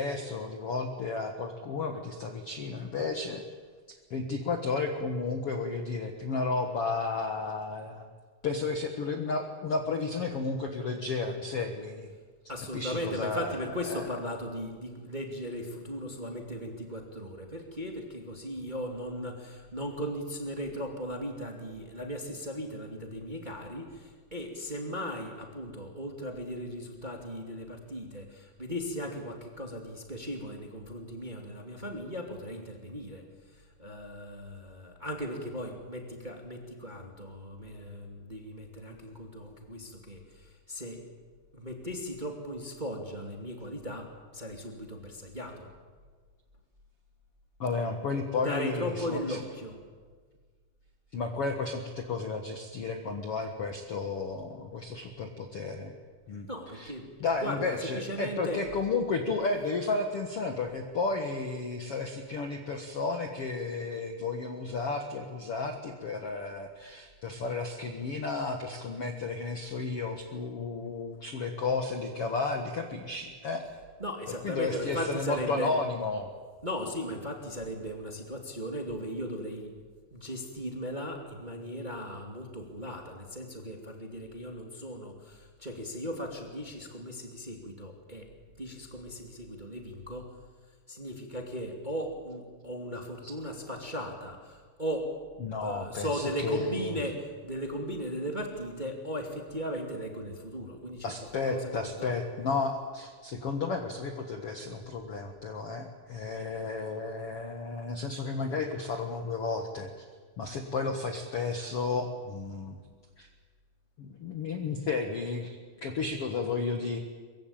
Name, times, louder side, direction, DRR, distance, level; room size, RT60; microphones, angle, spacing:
voice 1, 0.0-3.4 4.1-8.1 8.4-12.1 12.7-13.5 13.9-14.0 47.6-49.4 51.1-55.9 56.3-56.5 56.7-56.9 57.2-73.6 74.4-76.3 93.2-93.3 95.4-96.9 101.0-109.9 110.4-112.8 113.2-113.3 114.0-117.0, left 4 dB, 80° left, 5 dB, 1.3 m, -33 dB
voice 2, 12.5-33.2 33.5-41.0 41.5-45.7 47.8-47.9 48.4-49.8 56.5-57.1 57.4-58.6 74.0-75.7 76.6-79.7 80.1-88.3 88.6-90.3 90.9-95.1 95.6-102.1, equal, 15° right, 2 dB, 1.5 m, -37 dB
23.5 x 23.0 x 8.8 m, 1.6 s
omnidirectional pair, 5.2 m